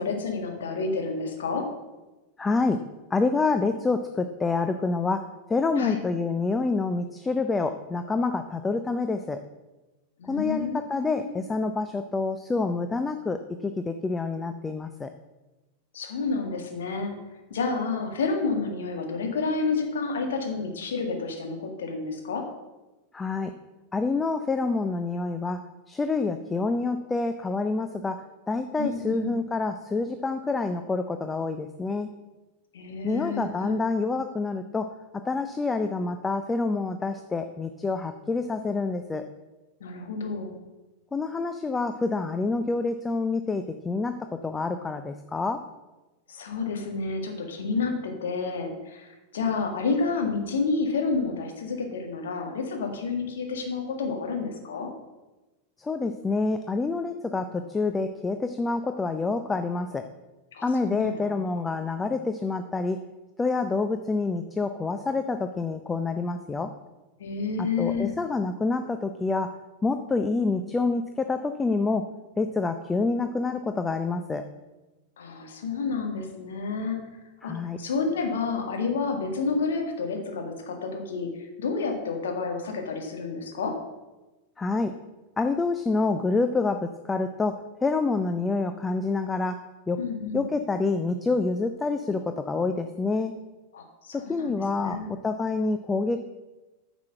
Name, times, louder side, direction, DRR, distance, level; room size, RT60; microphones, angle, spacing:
voice 1, 0.0-1.7 5.8-6.0 10.2-10.8 15.9-17.1 17.5-22.4 28.8-29.4 32.7-33.7 39.8-40.6 46.3-54.9 60.5-61.4 67.2-68.1 75.2-77.0 77.4-83.7 90.0-90.5 93.7-95.1, left 4 dB, 60° left, 3 dB, 1.7 m, -30 dB
voice 2, 2.4-2.8 3.1-9.4 10.3-15.1 23.1-23.5 23.9-32.1 33.0-39.3 41.1-45.6 55.8-60.1 60.6-63.0 63.4-66.7 67.6-69.5 69.8-72.1 72.4-74.5 77.4-77.8 84.6-84.9 85.4-90.0 90.3-93.3 94.1-96.2, left 3 dB, 15° left, 8 dB, 0.5 m, -27 dB
9.5 x 6.2 x 5.7 m, 1.1 s
figure-of-eight pair, 90°, 0 cm